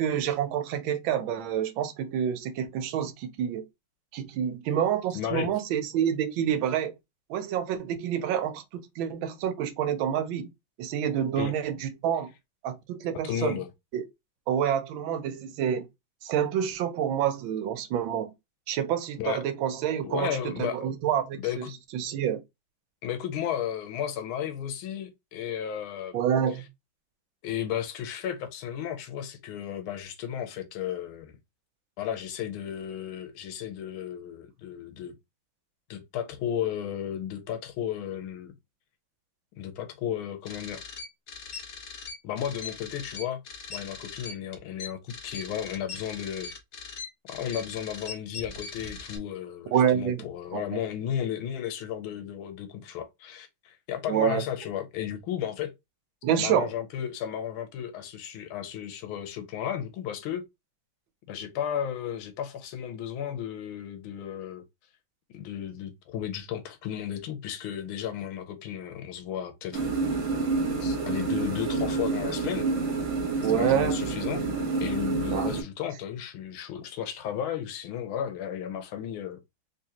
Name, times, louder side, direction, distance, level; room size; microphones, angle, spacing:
voice 1, 0.0-3.6 4.1-6.9 7.3-10.5 10.8-12.3 12.6-13.6 13.9-14.1 14.5-15.9 16.2-18.3 18.7-21.7 21.9-22.4 26.1-26.7 49.7-50.2 50.5-50.8 54.1-54.4 56.2-56.7 73.4-74.0 75.3-75.6, right 9 dB, 80° right, 1.4 m, -28 dB
voice 2, 5.1-5.5 11.4-11.5 13.2-13.7 19.2-19.4 20.0-20.9 21.4-21.7 23.0-26.2 27.4-31.3 32.0-35.1 35.9-38.5 39.6-40.8 42.2-43.4 43.7-46.5 47.3-55.7 56.3-60.5 61.3-64.6 65.3-70.3 70.8-72.7 73.5-74.4 74.8-79.4, left 9 dB, 90° left, 1.5 m, -34 dB
sound 1, 40.4-49.2, left 5 dB, 65° left, 0.7 m, -41 dB
sound 2, 69.7-75.6, right 3 dB, 45° right, 1.2 m, -28 dB
3.7 x 2.8 x 2.8 m
omnidirectional pair, 2.2 m